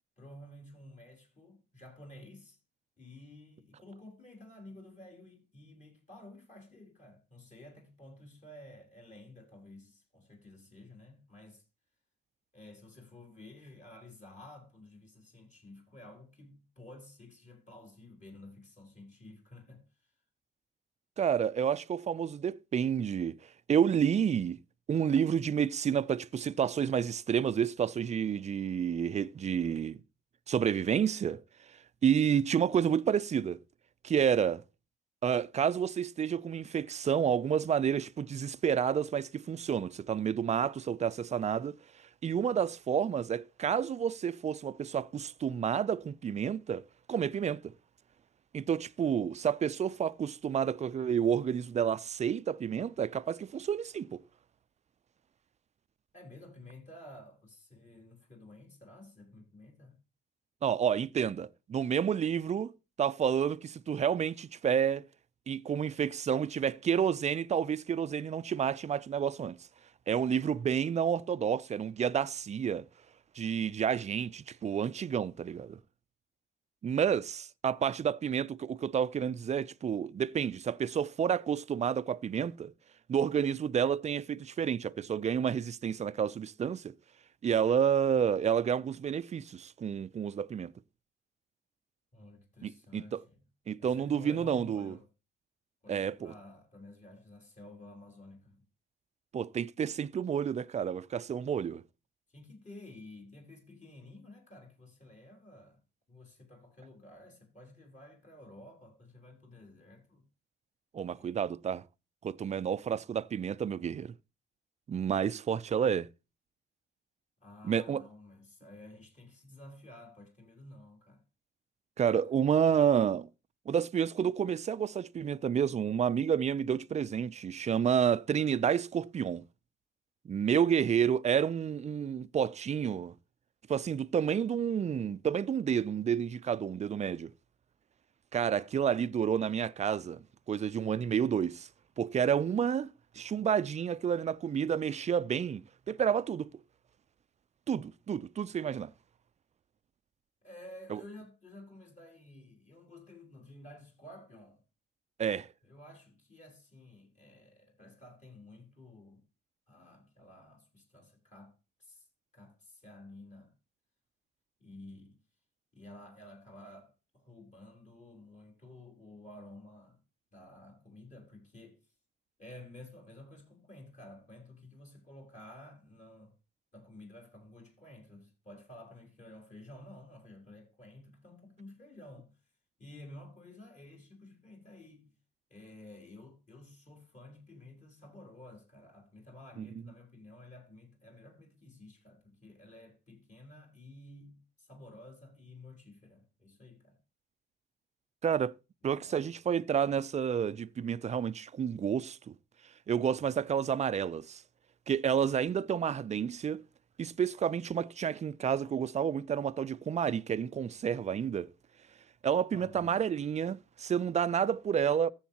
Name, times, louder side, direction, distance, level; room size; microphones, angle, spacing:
voice 1, 0.2-2.6 3.0-11.6 12.5-20.1 56.1-60.0 92.1-93.4 93.8-95.0 95.8-98.7 102.3-105.8 106.1-110.2 111.1-111.6 112.5-112.8 117.4-121.2 150.4-154.6 155.6-159.2 159.7-161.5 161.8-162.1 162.3-163.5 164.6-165.2 165.7-170.0 170.3-171.8 172.4-176.4 176.7-182.3 182.8-185.2 185.5-197.0 198.8-199.3 203.0-203.3 212.5-213.0, left 1 dB, 35° left, 4.3 m, -52 dB
voice 2, 21.2-23.4 23.7-24.6 24.9-30.0 30.5-31.4 32.0-33.6 34.0-34.6 35.2-41.8 42.2-46.8 47.1-47.6 48.5-54.2 60.6-62.7 63.0-65.1 65.5-69.6 70.1-72.9 73.4-75.8 76.8-82.7 83.1-86.9 87.4-90.7 92.6-93.2 93.7-94.9 95.9-96.3 99.3-101.8 110.9-111.8 112.2-114.1 114.9-116.1 117.6-118.0 122.0-123.3 123.7-129.4 130.3-133.1 133.7-137.3 138.3-140.2 140.5-141.7 142.0-142.9 143.2-146.5 147.7-148.9 150.9-151.0 155.2-155.5 189.6-189.7 198.2-198.5 198.8-202.3 202.9-204.4 204.9-206.6 207.0-211.5 212.2-215.1, right 8 dB, 35° right, 0.4 m, -30 dB
14.5 x 7.2 x 2.9 m
cardioid pair, 90°, 20 cm